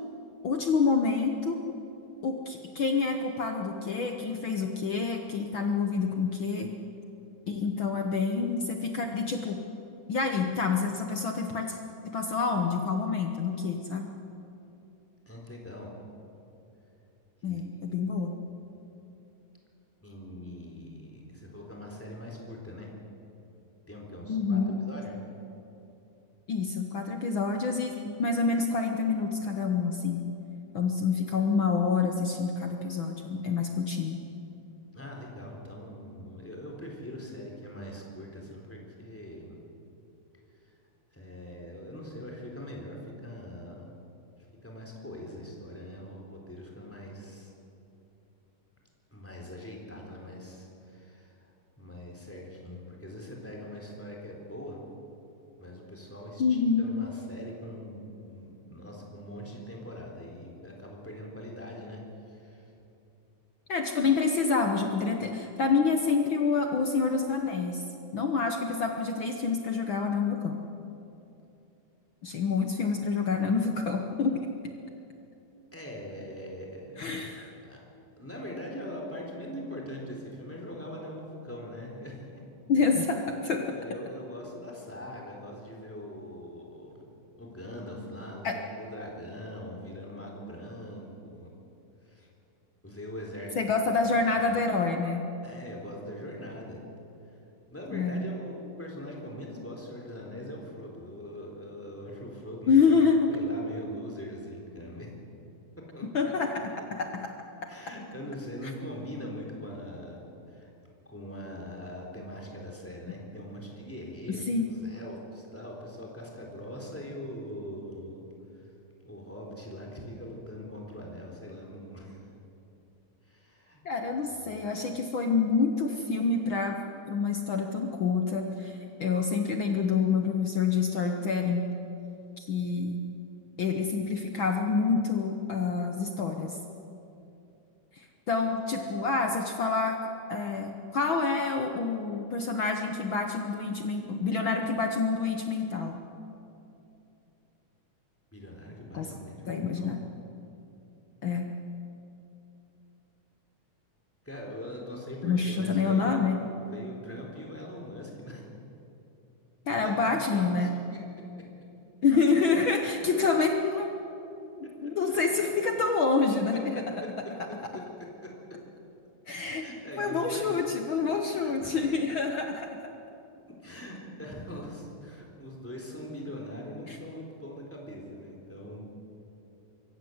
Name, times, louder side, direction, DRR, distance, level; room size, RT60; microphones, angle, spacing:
voice 1, 0.4-1.6 2.2-6.7 7.5-9.6 10.1-11.8 12.1-14.1 17.4-18.3 24.3-24.7 26.5-30.4 30.7-34.2 56.4-56.9 63.7-67.8 68.1-70.6 72.2-74.4 77.0-77.5 82.7-83.6 88.4-88.6 93.6-95.3 97.9-98.2 102.7-103.3 106.1-107.3 114.5-114.7 123.8-126.8 127.1-131.7 132.4-133.0 133.6-136.6 138.0-140.0 140.3-146.0 148.9-149.1 149.5-150.0 151.2-151.5 155.2-156.4 159.7-160.7 162.0-163.9 164.5-166.7 169.3-169.7 170.0-172.7 176.9-177.0, left 5 dB, 65° left, 4 dB, 1.3 m, -27 dB
voice 2, 15.2-15.9 17.4-18.2 20.0-22.9 23.9-25.2 34.9-39.6 40.6-40.7 41.1-43.9 44.6-47.5 49.1-51.5 51.8-54.8 55.6-62.6 75.7-77.3 77.6-77.8 78.2-82.3 82.7-82.8 83.6-86.9 87.4-91.5 92.0-92.3 92.8-93.7 94.0-94.6 95.4-96.8 97.2-97.4 97.7-103.0 103.3-105.1 105.9-106.0 107.7-110.7 111.0-118.3 118.5-118.7 119.0-122.3 123.2-123.8 124.2-124.8 148.3-149.9 154.2-158.4 159.8-161.0 163.0-163.4 164.8-164.9 167.7-167.8 168.2-168.3 169.6-170.7 171.0-171.8 173.6-178.8, left 1 dB, 5° left, -1 dB, 3.4 m, -42 dB
24.5 x 15.5 x 8.0 m, 2.8 s
omnidirectional pair, 3.6 m